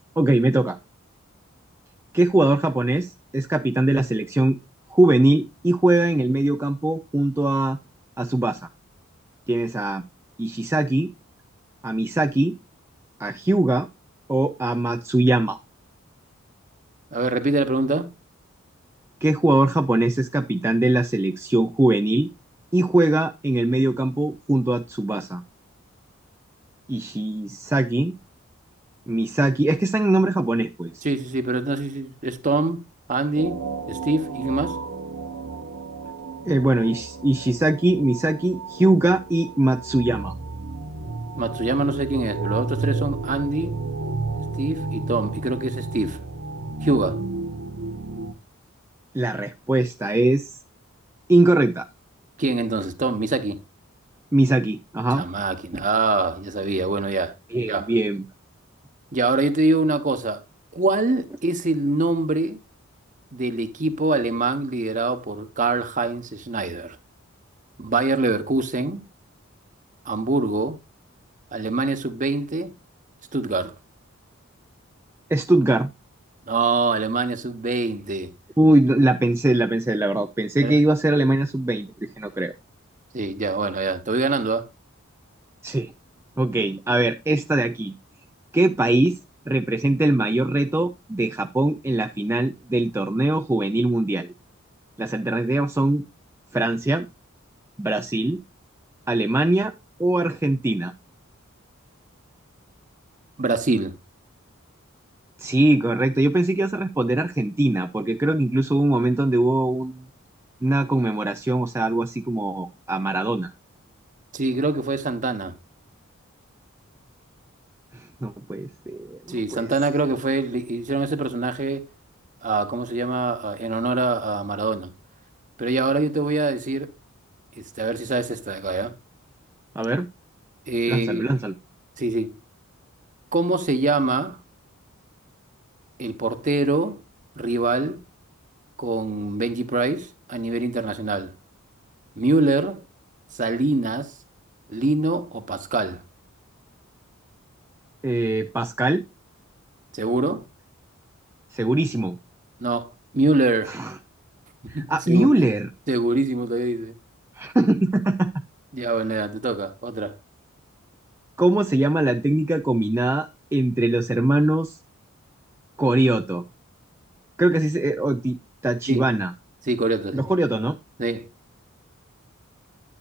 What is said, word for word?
Ok, me toca. ¿Qué jugador japonés es capitán de la selección juvenil y juega en el medio campo junto a, a Tsubasa? Tienes a Ishizaki, a Misaki, a Hyuga o a Matsuyama. A ver, repite la pregunta. ¿Qué jugador japonés es capitán de la selección juvenil y juega en el medio campo junto a Tsubasa? Ishizaki, Misaki. Es que están en nombre japonés, pues. Sí, sí, sí, pero no, sí, sí. Es Tom, Andy, Steve y ¿qué más? Eh, bueno, Ish- Ishizaki, Misaki, Hyuga y Matsuyama. Matsuyama no sé quién es, pero los otros tres son Andy, Steve y Tom. Y creo que es Steve. Hyuga. La respuesta es incorrecta. ¿Quién entonces? Tom, Misaki. Misaki. La Ajá. máquina. Ah, ya sabía. Bueno, ya. Bien, Ya. bien. Ya, ahora yo te digo una cosa. ¿Cuál es el nombre del equipo alemán liderado por Karl-Heinz Schneider? Bayer Leverkusen, Hamburgo, Alemania sub veinte, Stuttgart. Stuttgart. No, Alemania sub veinte. Uy, no, la pensé, la pensé, la verdad. Pensé que iba a ser Alemania sub veinte. Dije, no creo. Sí, ya, bueno, ya. Te voy ganando, ¿ah? Sí. Ok, a ver, esta de aquí. ¿Qué país representa el mayor reto de Japón en la final del torneo juvenil mundial? Las alternativas son Francia, Brasil, Alemania o Argentina. Brasil. Sí, correcto. Yo pensé que ibas a responder Argentina, porque creo que incluso hubo un momento donde hubo un- una conmemoración, o sea, algo así como a Maradona. Sí, creo que fue Santana. No puede ser, no Sí, puede Santana creo que ser. fue, le hicieron ese personaje, a, ¿cómo se llama? A- en honor a, a Maradona. Pero ya ahora yo te voy a decir, este, a ver si sabes esta de acá, ¿ya? A ver, lánzalo, Eh, lánzalo. sí, sí. ¿Cómo se llama el portero rival con Benji Price a nivel internacional? ¿Müller, Salinas, Lino o Pascal? Eh, Pascal, ¿Seguro? segurísimo. No, Müller. Ah, Segu- Müller. Segurísimo todavía dice. Ya, bueno, ya, te toca. Otra. ¿Cómo se llama la técnica combinada entre los hermanos Corioto? Creo que así se... eh, o Ti- Sí, Tachibana. sí, correcto, Los sí. Corioto, ¿no? Sí.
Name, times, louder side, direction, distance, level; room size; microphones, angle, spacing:
voice 1, 0.2-0.8 2.1-4.6 4.9-7.8 8.2-8.6 9.5-10.0 10.4-11.1 11.8-12.6 13.2-13.9 14.3-15.6 19.2-22.3 22.7-25.4 26.9-28.2 29.1-31.0 36.4-40.3 49.1-50.5 51.3-51.9 54.3-55.2 57.5-58.2 75.3-75.9 78.6-82.5 85.6-85.9 86.4-87.9 88.5-89.2 89.5-94.3 95.0-96.0 96.5-97.1 97.8-98.4 99.1-99.7 100.0-100.9 105.4-110.0 110.6-113.5 117.9-119.7 129.8-130.1 130.9-131.5 148.0-149.0 151.5-152.2 153.7-153.9 154.7-155.7 157.4-158.3 161.4-164.8 165.8-166.4 167.4-168.4 168.6-169.3 170.1-170.8, right 2 dB, 15° right, 0.4 m, -21 dB
voice 2, 17.1-18.1 31.0-32.8 33.1-33.6 33.9-34.8 41.4-43.8 44.6-46.2 46.8-47.3 52.4-53.6 55.1-57.3 57.6-57.9 59.1-60.4 60.7-62.6 63.3-67.0 67.8-69.0 70.0-70.8 71.5-72.7 73.3-73.7 76.5-78.3 80.6-80.8 83.1-84.7 103.4-104.0 114.3-115.5 119.3-121.9 122.4-124.9 125.6-126.9 127.8-128.9 130.7-131.3 132.0-132.3 133.3-134.4 136.0-137.0 137.4-138.0 138.8-141.3 142.2-142.8 143.4-144.1 144.7-146.0 149.9-150.4 152.6-153.7 154.7-155.4 155.9-156.9 158.7-160.2 168.9-169.1 169.7-170.3 171.0-171.3, right 3 dB, 40° right, 1.0 m, -24 dB
sound 1, 33.4-48.3, right 3 dB, 85° right, 0.9 m, -32 dB
9.8 x 9.3 x 2.4 m
head